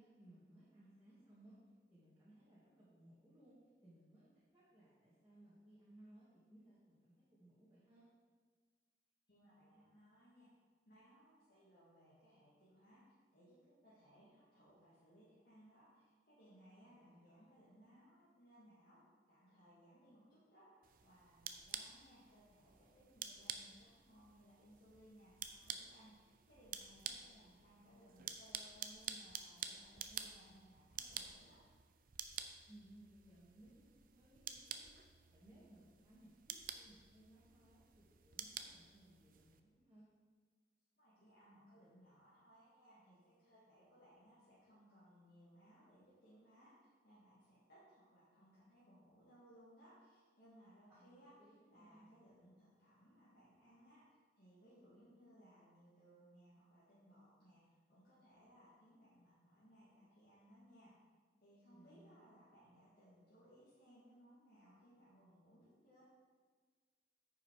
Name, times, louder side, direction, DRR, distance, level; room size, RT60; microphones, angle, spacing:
voice 1, 0.0-1.6 1.9-3.5 3.8-8.1 16.8-17.5 32.7-40.0 50.9-52.1 61.7-62.2, right 1 dB, 15° right, -10 dB, 1.8 m, -64 dB
voice 2, 9.3-10.5 10.9-13.0 13.3-13.6 13.8-19.0 19.3-20.7 21.0-31.7 41.0-46.7 47.0-54.0 54.4-60.9 61.4-66.0, equal, 50° left, -11 dB, 2.3 m, -65 dB
sound 1, 20.8-39.6, right 8 dB, 45° right, 0.5 m, -51 dB
9.0 x 5.5 x 4.8 m, 1.5 s
head